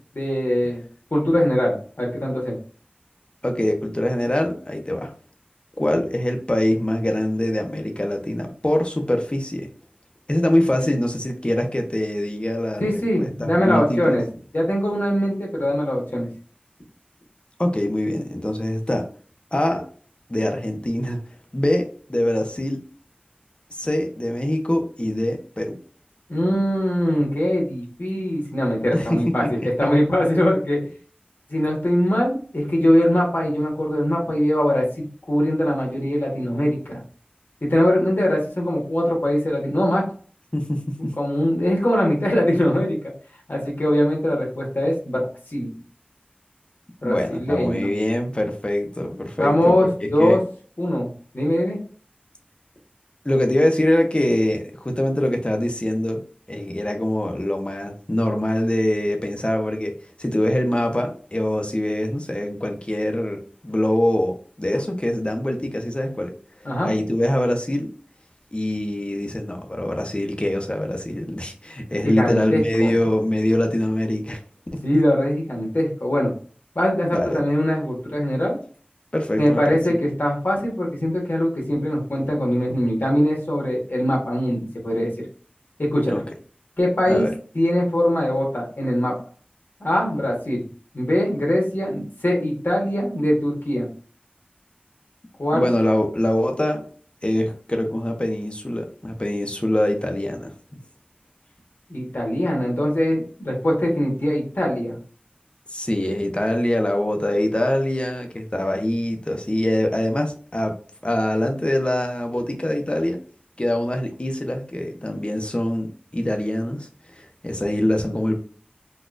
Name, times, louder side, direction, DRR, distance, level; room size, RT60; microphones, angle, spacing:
voice 1, 0.1-0.8 1.1-2.6 12.8-14.2 14.5-16.3 26.3-30.9 31.5-37.0 37.6-40.0 41.0-43.0 43.5-45.7 47.0-47.9 49.4-50.4 50.8-51.8 66.6-66.9 72.0-72.9 74.8-76.3 76.7-78.6 79.4-85.1 85.8-86.3 86.8-87.3 87.5-89.1 89.8-90.7 90.9-93.9 95.4-95.7 101.9-105.0, equal, 70° left, -2 dB, 1.4 m, -22 dB
voice 2, 3.4-5.1 5.8-9.7 10.3-14.2 17.6-19.1 19.5-19.9 20.3-21.2 21.5-22.8 23.7-25.8 28.9-29.9 40.5-41.1 47.0-49.9 50.2-50.4 53.2-56.2 56.5-59.9 60.2-66.3 66.8-67.9 68.5-74.4 74.7-74.8 77.1-77.4 79.1-79.8 86.1-86.2 87.1-87.3 95.5-96.8 97.2-100.5 105.7-110.8 111.0-113.2 113.6-116.9 117.2-118.4, left 1 dB, 30° left, 4 dB, 0.7 m, -24 dB
4.1 x 2.4 x 2.5 m, 0.44 s
wide cardioid pair, 40°, 3 cm